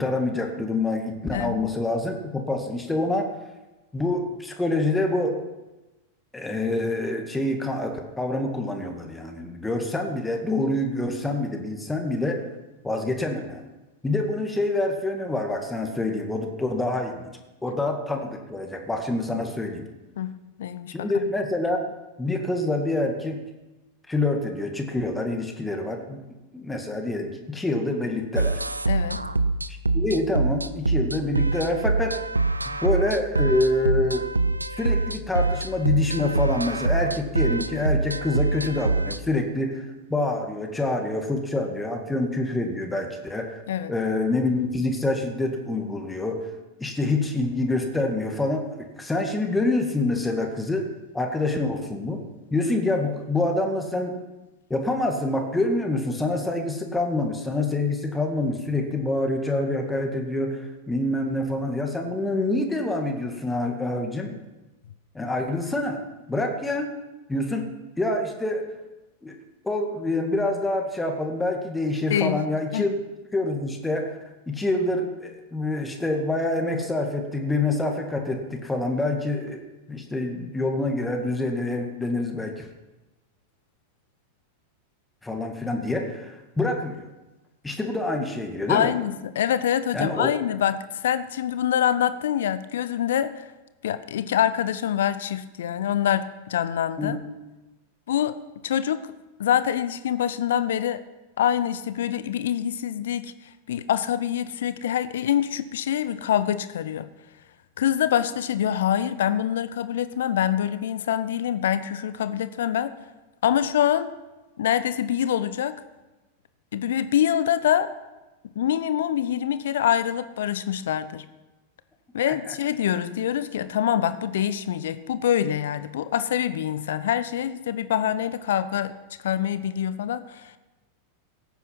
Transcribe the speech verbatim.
kurtaramayacak durumuna ikna evet. olması lazım. Kapatsın. İşte ona bu psikolojide bu e, şeyi kavramı kullanıyorlar yani. Görsen bile, doğruyu görsen bile, bilsen bile vazgeçemem. Bir de bunun şey versiyonu var, bak sana söyleyeyim. O, o daha ilginç. O daha tanıdık olacak. Bak şimdi sana söyleyeyim. Hı, neymiş şimdi bakalım. Mesela bir kızla bir erkek flört ediyor, çıkıyorlar, ilişkileri var. Mesela diyelim ki iki yıldır birlikteler. Evet. İyi tamam, iki yıldır birlikteler fakat böyle e, sürekli bir tartışma, didişme falan mesela. Erkek diyelim ki erkek kıza kötü davranıyor. Sürekli bağırıyor, çağırıyor, fırçalıyor, atıyorum küfür ediyor belki de. Evet. Ee, ne bileyim fiziksel şiddet uyguluyor. İşte hiç ilgi göstermiyor falan. Sen şimdi görüyorsun mesela kızı, arkadaşın olsun bu. Diyorsun ki ya bu, bu adamla sen yapamazsın, bak görmüyor musun? Sana saygısı kalmamış, sana sevgisi kalmamış. Sürekli bağırıyor, çağırıyor, hakaret ediyor, bilmem ne falan. Ya sen bununla niye devam ediyorsun abicim? Yani ayrılsana, bırak ya diyorsun. Ya işte o biraz daha şey yapalım, belki değişir falan. Ya iki yıl çıkıyoruz işte, iki yıldır işte bayağı emek sarf ettik, bir mesafe kat ettik falan. Belki işte yoluna girer, düzelir, evleniriz belki falan filan diye bırakmıyor. İşte bu da aynı şeye giriyor değil Aynısı. mi? Evet evet hocam yani aynı. O... Bak sen şimdi bunları anlattın ya, gözümde bir, iki arkadaşım var, çift yani, onlar canlandı. Hı. Bu çocuk zaten ilişkinin başından beri aynı işte böyle bir ilgisizlik, bir asabiyet, sürekli her en küçük bir şeye bir kavga çıkarıyor. Kız da başta şey diyor, hayır ben bunları kabul etmem, ben böyle bir insan değilim, ben küfür kabul etmem ben. Ama şu an neredeyse bir yıl olacak. Bir, bir yılda da minimum bir yirmi kere ayrılıp barışmışlardır. Ve şey diyoruz, diyoruz ki tamam bak bu değişmeyecek, bu böyle yani, bu asabi bir insan, her şeye işte bir bahaneyle kavga çıkarmayı biliyor falan.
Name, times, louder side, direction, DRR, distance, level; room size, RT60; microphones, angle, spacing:
voice 1, 0.0-3.3 3.9-5.4 6.3-12.4 12.8-13.6 14.0-17.3 17.6-19.8 20.9-21.8 22.2-23.4 24.1-26.2 26.5-28.6 29.9-32.2 32.7-34.3 34.8-43.6 43.9-46.5 46.8-50.9 51.1-52.2 52.5-54.2 54.7-64.4 65.1-66.0 66.3-66.9 67.3-67.7 68.0-68.7 69.2-69.4 69.6-72.9 73.3-74.2 74.5-79.6 79.9-82.7 85.2-87.1 87.6-88.9 89.9-90.3 97.0-97.2 122.3-122.4, left 2 dB, 10° left, 3 dB, 2.1 m, -26 dB
voice 2, 1.3-1.7 20.2-21.2 28.9-29.2 43.7-43.9 72.1-72.4 72.7-72.9 88.7-93.5 93.8-97.2 98.1-99.1 99.4-101.0 101.4-103.3 103.7-107.1 107.8-112.9 113.4-114.1 114.6-115.8 116.7-117.9 118.6-121.2 122.1-129.0 129.2-130.6, left 10 dB, 60° left, 14 dB, 0.7 m, -25 dB
sound 1, 28.4-39.2, right 3 dB, 85° right, 0.5 m, -24 dB
17.0 x 9.3 x 6.0 m, 1.1 s
figure-of-eight pair, 90°, 0 cm